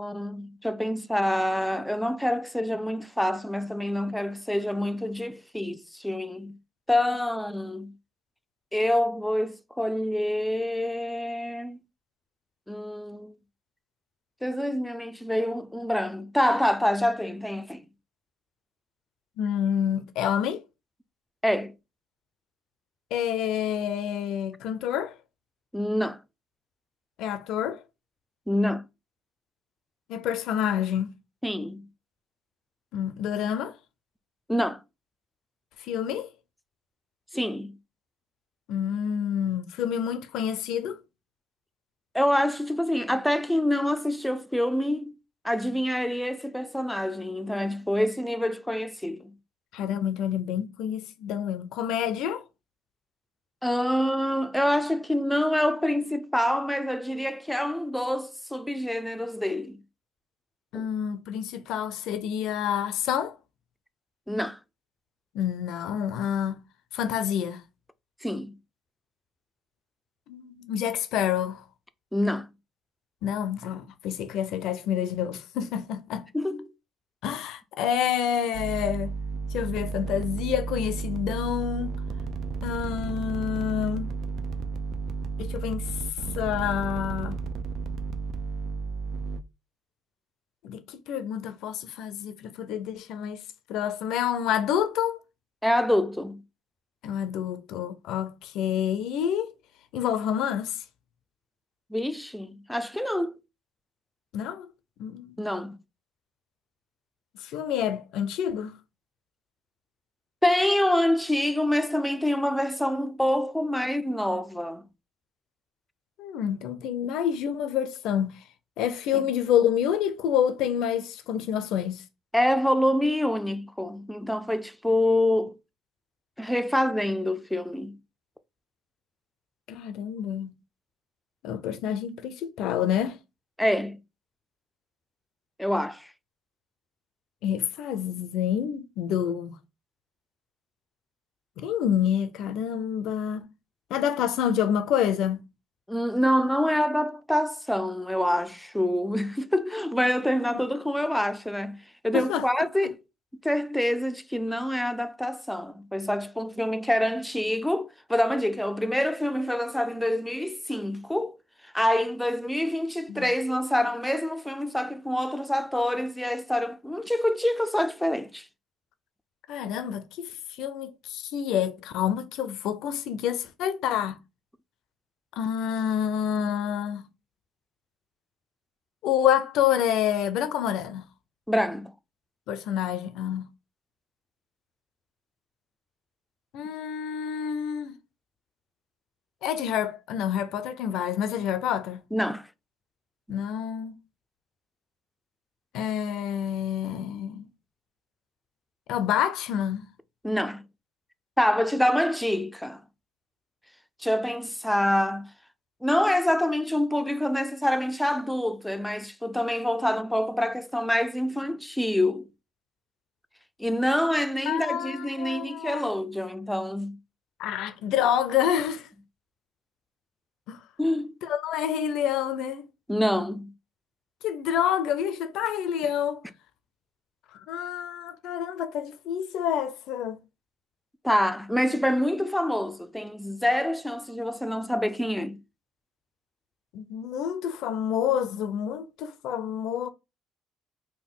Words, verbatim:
Hum, deixa eu pensar. Eu não quero que seja muito fácil, mas também não quero que seja muito difícil. Então, eu vou escolher. Hum, Jesus, minha mente veio um, um branco. Tá, tá, tá, já tem, tem, tem. Hum, é homem? É, É cantor? não, É ator? não, É personagem? sim, Hum, dorama? não, Filme? sim. Hum, filme muito conhecido? Eu acho, tipo assim, até quem não assistiu o filme adivinharia esse personagem. Então é tipo esse nível de conhecido. Caramba, então ele é bem conhecidão mesmo. Comédia? Ahn, eu acho que não é o principal, mas eu diria que é um dos subgêneros dele. Hum, o principal seria ação? Não, Não. Ah, fantasia. sim, Jack Sparrow. não, Não, ah, pensei que eu ia acertar de primeira de novo. É, deixa eu ver, fantasia, conhecidão. Ahn, deixa eu pensar. De que pergunta eu posso fazer para poder deixar mais próximo? É um adulto? é adulto. É um adulto, ok. Envolve romance? Vixe, acho que não. Não? Hum. Não. O filme é antigo? Tem o antigo, mas também tem uma versão um pouco mais nova. Hum, então tem mais de uma versão. É filme de volume único ou tem mais continuações? É volume único. Então foi tipo refazendo o filme. Caramba. É o personagem principal, né? É, eu acho. Refazendo. Quem é, caramba? Adaptação de alguma coisa? Hum, Não, não é adaptação, eu acho. Vai eu terminar tudo como eu acho, né? Eu tenho quase certeza de que não é adaptação. Foi só tipo um filme que era antigo. Vou dar uma dica. O primeiro filme foi lançado em dois mil e cinco. Aí em dois mil e vinte e três lançaram o mesmo filme, só que com outros atores e a história um tico-tico só diferente. Caramba, que filme que é? Calma que eu vou conseguir acertar. Ah, o ator é branco ou moreno? Branco. Personagem. Ah. Hum, é de Harry... Não, Harry Potter tem vários, mas é de Harry Potter? Não. Não. É... É o Batman? Não. Tá, vou te dar uma dica. Deixa eu pensar. Não é exatamente um público necessariamente adulto, é mais tipo também voltado um pouco para a questão mais infantil. E não é nem da Disney nem Nickelodeon, então Ah, que droga! Então não é Rei Leão, né? não. Que droga, eu ia chutar Rei Leão. Ah, caramba, tá difícil essa. Tá, mas tipo é muito famoso, tem zero chance de você não saber quem é. Muito famoso, muito famoso.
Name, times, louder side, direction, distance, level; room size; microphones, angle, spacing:
voice 1, 0.0-6.5 6.9-7.9 8.7-11.8 12.7-13.3 14.4-17.8 21.4-21.7 25.7-26.2 28.5-28.8 31.4-31.9 34.5-34.8 37.3-37.8 42.1-45.2 45.4-49.3 53.6-59.8 60.7-60.9 64.3-64.6 68.2-68.5 72.1-72.5 76.3-76.7 95.6-96.4 101.9-103.3 105.4-105.8 110.4-114.8 119.1-119.2 122.3-125.5 126.4-128.0 133.6-134.0 135.6-136.1 145.9-151.8 152.0-153.0 153.4-161.4 161.7-168.5 181.5-181.9 192.1-192.5 200.2-200.6 201.4-202.8 204.0-205.3 205.8-212.3 213.6-217.0 220.8-221.1 222.9-223.5 231.0-235.4, left 1 dB, 5° left, 0.5 m, -26 dB
voice 2, 19.4-20.6 23.1-25.1 27.2-27.8 30.1-31.2 32.9-33.7 35.8-36.3 38.7-41.0 49.7-52.4 60.7-63.3 65.3-66.7 66.9-67.6 70.3-71.6 73.2-76.3 77.2-79.1 79.5-81.9 82.6-84.1 85.4-85.9 86.3-87.4 90.6-93.4 93.7-95.2 97.0-99.5 99.9-100.8 104.3-104.7 105.0-105.6 107.3-108.7 116.2-118.4 118.8-122.0 129.7-130.5 131.4-133.2 137.4-139.6 141.6-143.5 143.9-145.4 152.1-152.5 163.1-163.3 169.5-174.2 175.3-177.0 179.0-181.1 182.5-183.5 186.5-188.0 189.4-192.0 193.3-194.0 195.7-197.5 198.9-199.9 214.5-215.9 217.4-218.9 220.5-220.6 221.2-222.7 224.2-226.2 227.3-230.2 236.7-239.9, left 9 dB, 75° left, 0.5 m, -28 dB
sound 1, 78.5-89.4, right 5 dB, 65° right, 0.4 m, -33 dB
3.7 x 2.2 x 3.8 m
supercardioid pair, 75°, 0 cm